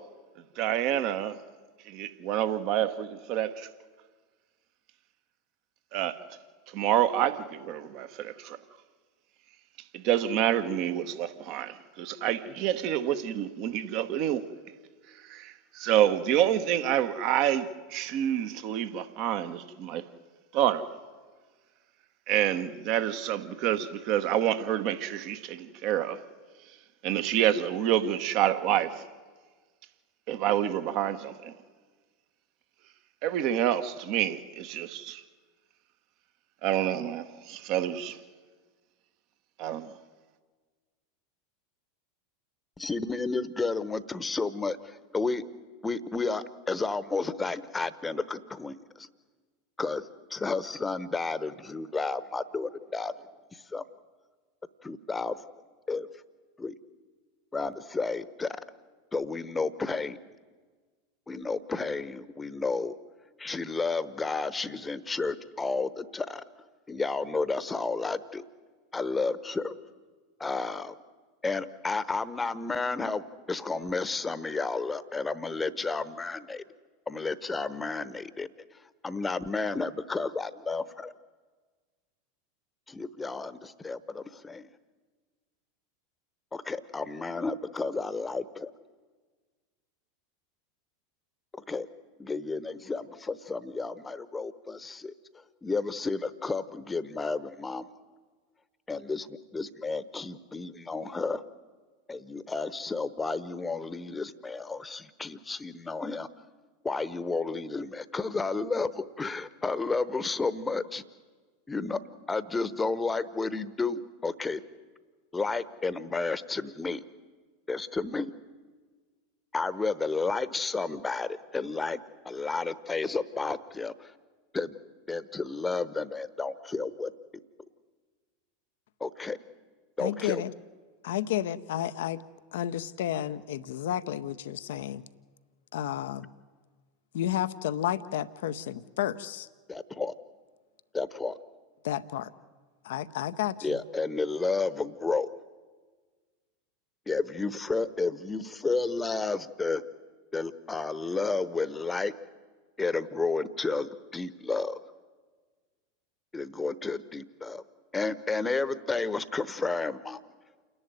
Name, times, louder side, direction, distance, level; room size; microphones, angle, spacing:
voice 1, 0.6-1.4 1.9-3.7 5.9-6.2 6.7-8.6 9.9-14.5 15.2-20.0 20.5-20.8 22.3-26.2 27.0-29.0 30.3-31.5 33.2-35.2 36.6-38.2 39.6-39.9, right 11 dB, 50° right, 1.1 m, -28 dB
voice 2, 42.8-45.4 45.8-49.1 49.8-50.0 50.3-53.1 53.5-53.8 54.8-55.3 55.9-56.1 56.6-56.7 57.5-58.6 59.1-60.2 61.3-63.0 63.4-66.4 66.9-68.4 68.9-69.7 70.4-71.0 71.4-76.6 77.1-78.5 79.0-81.1 82.9-84.7 86.5-88.7 91.7-91.9 92.2-95.1 95.6-97.9 98.9-101.4 102.1-106.3 106.8-111.0 111.7-112.0 112.3-114.6 115.3-117.0 117.7-118.3 119.5-124.1 124.5-124.7 125.1-127.1 129.0-129.4 130.0-130.4 139.7-140.1 140.9-141.4 143.6-145.3 147.1-149.8 150.3-152.1 152.8-154.8 156.3-157.6 157.9-160.2, left 3 dB, 15° left, 1.0 m, -31 dB
voice 3, 130.0-130.5 131.0-132.2 132.5-135.0 135.7-136.3 137.1-139.5 141.8-142.3 142.8-143.8, left 11 dB, 70° left, 0.6 m, -31 dB
28.5 x 11.0 x 9.1 m
hypercardioid pair, 90°, 0 cm